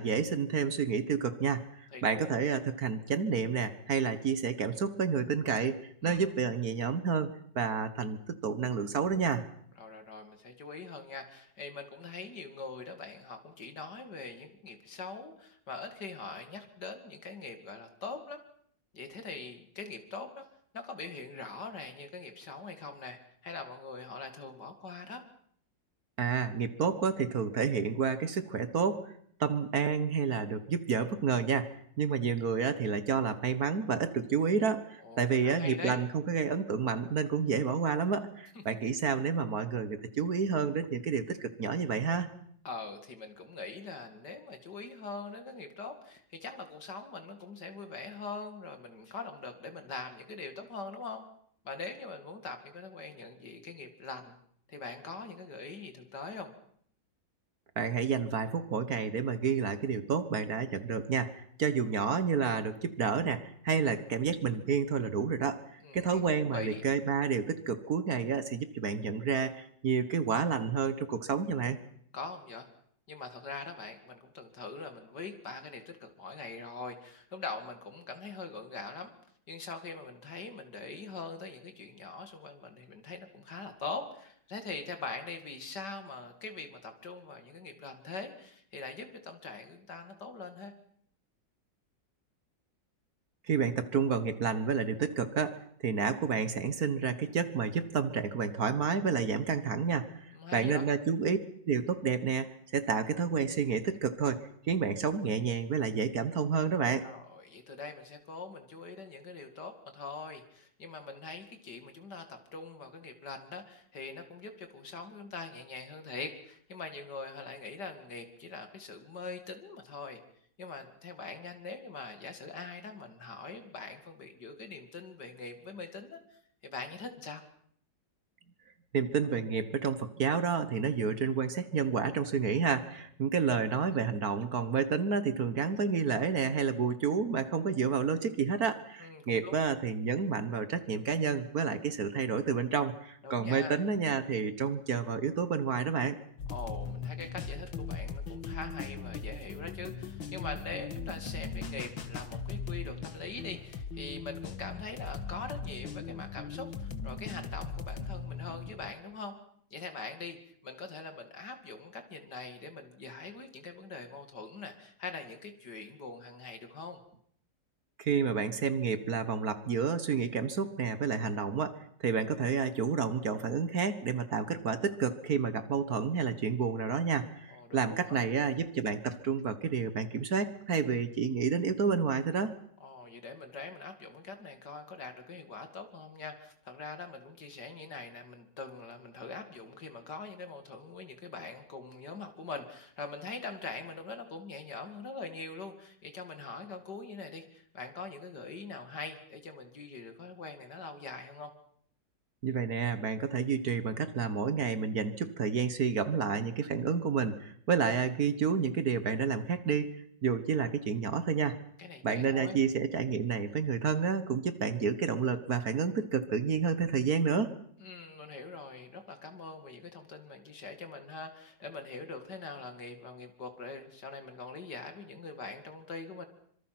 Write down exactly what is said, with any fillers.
dễ sinh thêm suy nghĩ tiêu cực nha. Thì Bạn có thể à, thực hành chánh niệm nè, hay là chia sẻ cảm xúc với người tin cậy, nó giúp bạn nhẹ nhõm hơn và thành tích tụ năng lượng xấu đó nha. rồi, rồi, rồi, mình sẽ chú ý hơn nha. Thì mình cũng thấy nhiều người đó bạn, họ cũng chỉ nói về những cái nghiệp xấu mà ít khi họ nhắc đến những cái nghiệp, gọi là, tốt lắm. Vậy thế thì cái nghiệp tốt đó, nó có biểu hiện rõ ràng như cái nghiệp xấu hay không nè? Hay là mọi người họ lại thường bỏ qua đó? À, nghiệp tốt á, thì thường thể hiện qua cái sức khỏe tốt, tâm an hay là được giúp đỡ bất ngờ nha. Nhưng mà nhiều người á, thì lại cho là may mắn và ít được chú ý đó. Tại Ồ, vì á, hay nghiệp đấy! lành không có gây ấn tượng mạnh nên cũng dễ bỏ qua lắm á. Bạn nghĩ sao nếu mà mọi người người ta chú ý hơn đến những cái điều tích cực nhỏ như vậy ha? Ờ, thì mình cũng nghĩ là nếu mà chú ý hơn đến cái nghiệp tốt thì chắc là cuộc sống mình nó cũng sẽ vui vẻ hơn, rồi mình có động lực để mình làm những cái điều tốt hơn, đúng không? Và nếu như mình muốn tập những cái thói quen nhận diện cái nghiệp lành thì bạn có những cái gợi ý gì thực tế không? Bạn hãy dành vài phút mỗi ngày để mà ghi lại cái điều tốt bạn đã nhận được nha. Cho dù nhỏ như là được giúp đỡ nè, hay là cảm giác bình yên thôi là đủ rồi đó. Ừm, Cái thói nghe quen thú mà liệt vị. kê ba điều tích cực cuối ngày á, sẽ giúp cho bạn nhận ra nhiều cái quả lành hơn trong cuộc sống nha bạn. Có không vậy? Nhưng mà thật ra đó bạn, mình cũng từng thử là mình viết ba cái điều tích cực mỗi ngày rồi. Lúc đầu mình cũng cảm thấy hơi gượng gạo lắm, nhưng sau khi mà mình thấy mình để ý hơn tới những cái chuyện nhỏ xung quanh mình thì mình thấy nó cũng khá là tốt. Thế thì theo bạn đi, vì sao mà cái việc mà tập trung vào những cái nghiệp lành thế thì lại giúp cho tâm trạng của chúng ta nó tốt lên ha? Khi bạn tập trung vào nghiệp lành với lại điều tích cực á, thì não của bạn sản sinh ra cái chất mà giúp tâm trạng của bạn thoải mái với lại giảm căng thẳng nha. Ừm, hay Bạn vậy? nên à, chú ý điều tốt đẹp nè, sẽ tạo cái thói quen suy nghĩ tích cực thôi, khiến bạn sống nhẹ nhàng với lại dễ cảm thông hơn đó bạn. Rồi, vậy từ đây mình sẽ cố mình chú ý đến những cái điều tốt mà thôi. Nhưng mà mình thấy cái chuyện mà chúng ta tập trung vào cái nghiệp lành đó thì nó cũng giúp cho cuộc sống của chúng ta nhẹ nhàng hơn thiệt. Nhưng mà nhiều người họ lại nghĩ là nghiệp chỉ là cái sự mê tín mà thôi. Nhưng mà theo bạn nha, nếu như mà giả sử ai đó mình hỏi bạn phân biệt giữa cái niềm tin về nghiệp với mê tín á, thì bạn giải thích làm sao? Niềm tin về nghiệp ở trong Phật giáo đó thì nó dựa trên quan sát nhân quả trong suy nghĩ ha. Những cái lời nói về hành động, còn mê tín á, thì thường gắn với nghi lễ nè hay là bùa chú mà không có dựa vào logic gì hết á. Ừ, cũng Nghiệp đúng, á, thì nhấn mạnh vào trách nhiệm cá nhân với lại cái sự thay đổi từ bên trong. đúng Còn mê nha. tín đó nha thì trông chờ vào yếu tố bên ngoài đó bạn. Ồ, mình thấy cái cách giải thích của bạn nó cũng khá hay và dễ hiểu đó chứ. Nhưng mà nếu chúng ta xem cái nghiệp là một cái quy luật tâm lý đi, thì mình cũng cảm thấy là có trách nhiệm với cái mặt cảm xúc, rồi cái hành động của bản thân mình hơn chứ bạn, đúng không? Vậy theo bạn đi, mình có thể là mình áp dụng cách nhìn này để mình giải quyết những cái vấn đề mâu thuẫn nè, hay là những cái chuyện buồn hàng ngày được không? Khi mà bạn xem nghiệp là vòng lặp giữa suy nghĩ cảm xúc nè với lại hành động á, thì bạn có thể à, chủ động chọn phản ứng khác để mà tạo kết quả tích cực khi mà gặp mâu thuẫn hay là chuyện buồn nào đó nha. Ồ, đúng Làm cách rồi. này á, giúp cho bạn tập trung vào cái điều bạn kiểm soát thay vì chỉ nghĩ đến yếu tố bên ngoài thôi đó. Ồ, vậy để mình ráng mình áp dụng cái cách này coi có đạt được cái hiệu quả tốt hơn hông nha. Thật ra đó mình cũng chia sẻ như thế này nè, mình từng là mình thử áp dụng khi mà có những cái mâu thuẫn với những cái bạn cùng nhóm học của mình, rồi mình thấy tâm trạng mình lúc đó nó cũng nhẹ nhõm hơn rất là nhiều luôn. Vậy cho mình hỏi câu cuối như thế này đi, bạn có những cái gợi ý nào hay để cho mình duy trì được cái thói quen này nó lâu dài hơn không? Như vậy nè, bạn có thể duy trì bằng cách là mỗi ngày mình dành chút thời gian suy gẫm lại những cái phản ứng của mình, với lại à, ghi chú những cái điều bạn đã làm khác đi, dù chỉ là cái chuyện nhỏ thôi nha. Cái này Bạn dễ nên à, thôi. chia sẻ trải nghiệm này với người thân á, cũng giúp bạn giữ cái động lực và phản ứng tích cực tự nhiên hơn theo thời gian nữa. Ừm, mình hiểu rồi, rất là cảm ơn vì những cái thông tin bạn chia sẻ cho mình ha, để mình hiểu được thế nào là nghiệp và nghiệp quật để sau này mình còn lý giải với những người bạn trong công ty của mình.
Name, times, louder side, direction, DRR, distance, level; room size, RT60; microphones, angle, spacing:
voice 1, 0.0-7.3 7.5-9.4 26.2-29.1 29.4-42.3 57.8-71.8 93.5-101.4 101.6-107.0 128.9-146.2 168.0-182.5 202.4-211.6 212.0-217.5, right 6 dB, 55° right, 12 dB, 1.6 m, -30 dB
voice 2, 1.9-2.3 6.0-6.3 9.8-18.4 18.9-20.5 20.7-25.2 35.0-36.0 38.5-38.9 42.6-51.2 51.6-54.4 54.7-56.5 65.8-66.8 72.1-72.7 73.1-79.1 79.5-90.7 100.3-100.9 107.0-120.2 120.6-127.4 139.0-139.6 143.2-143.8 146.5-159.3 159.7-167.0 177.5-178.2 182.8-201.5 211.8-212.6 217.8-226.3, left 4 dB, 60° left, 7 dB, 2.9 m, -43 dB
sound 1, 146.4-158.9, left 6 dB, 90° left, 2.2 m, -39 dB
25.5 x 23.5 x 6.0 m, 0.63 s
omnidirectional pair, 2.0 m